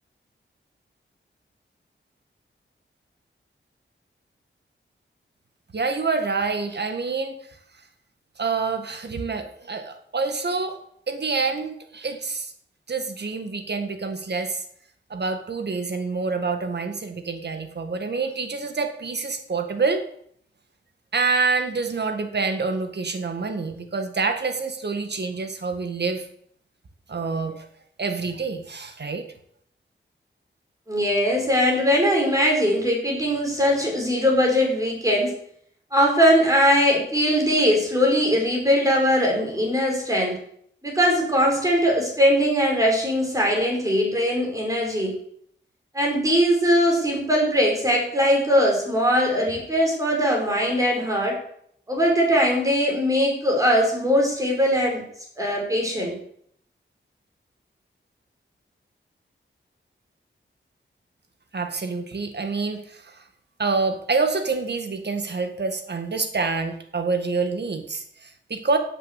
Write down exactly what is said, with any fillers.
Yeah, you are right. I mean, uh, remember, uh, also in the end, it's this dream weekend becomes less about two days and more about a mindset we can carry forward. I mean, it teaches us that peace is portable and does not depend on location or money, because that lesson slowly changes how we live uh, every day, right? Yes, and when I imagine repeating such zero budget weekends, often I feel they slowly rebuild our inner strength because constant spending and rushing silently drain energy. And these uh, simple breaks act like uh, small repairs for the mind and heart. Over the time, they make us more stable and uh, patient. Absolutely. I mean, uh, I also think these weekends help us understand our real needs because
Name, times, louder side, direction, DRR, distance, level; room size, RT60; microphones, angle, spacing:
voice 1, 5.7-7.4 8.4-10.8 11.1-12.5 12.9-14.6 15.1-20.0 21.1-26.2 27.1-27.7 28.0-29.2 61.5-63.2 63.6-68.8, right 4 dB, 55° right, 6 dB, 1.8 m, -27 dB
voice 2, 30.9-35.3 35.9-40.3 40.8-45.2 45.9-51.4 51.9-55.0 55.4-56.1, equal, 15° right, -1 dB, 4.8 m, -21 dB
11.5 x 7.7 x 8.2 m, 0.67 s
wide cardioid pair, 135°, 21 cm